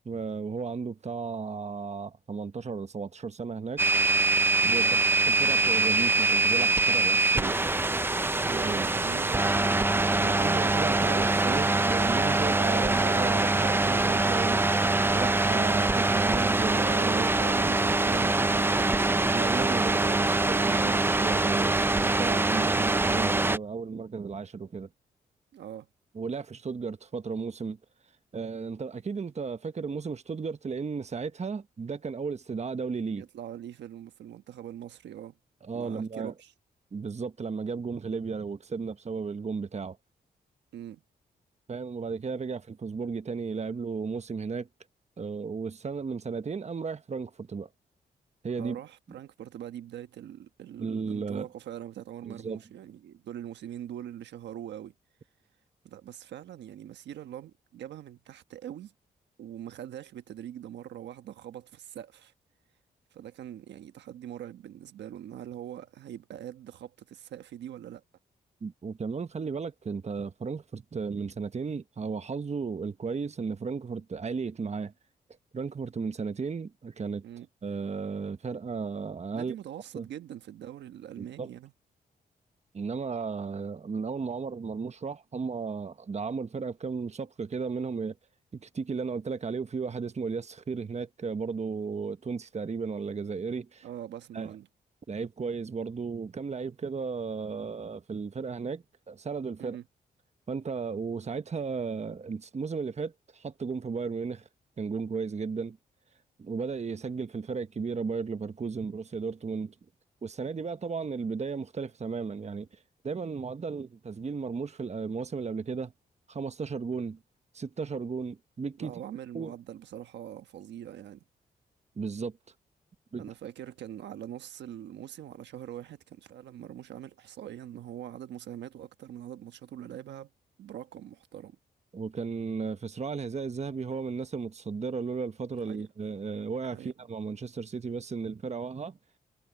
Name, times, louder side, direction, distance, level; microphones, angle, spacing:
voice 1, 0.1-3.8 4.6-5.0 5.3-7.6 8.4-8.9 10.2-14.6 15.1-17.3 19.3-24.9 26.1-27.8 28.3-33.2 35.6-36.3 36.9-40.0 41.7-44.7 45.2-47.7 48.4-48.8 50.8-51.5 52.2-52.6 68.6-74.9 75.5-77.2 77.6-79.5 79.9-80.1 81.2-81.5 82.7-88.2 88.5-93.9 94.3-94.5 95.1-99.8 100.5-104.5 104.8-105.8 106.4-109.7 110.2-112.7 113.0-115.9 116.3-117.2 117.5-118.9 119.3-119.5 122.0-122.4 123.1-123.3 131.9-139.0, right 5 dB, 40° right, 1.1 m, -34 dB
sound 1, 3.8-23.6, right 2 dB, 10° right, 0.5 m, -24 dB
voice 2, 4.7-5.0 8.9-9.8 17.1-19.3 20.7-21.0 25.5-25.9 33.1-35.4 35.7-36.5 40.7-41.0 48.6-54.9 55.8-58.9 59.4-62.3 63.1-68.0 77.2-77.5 79.3-81.7 93.8-94.7 99.6-99.8 118.8-121.2 123.2-130.3 130.6-131.6 135.7-135.9 136.7-136.9, right 11 dB, 85° right, 1.3 m, -43 dB
cardioid pair, 60°, 18 cm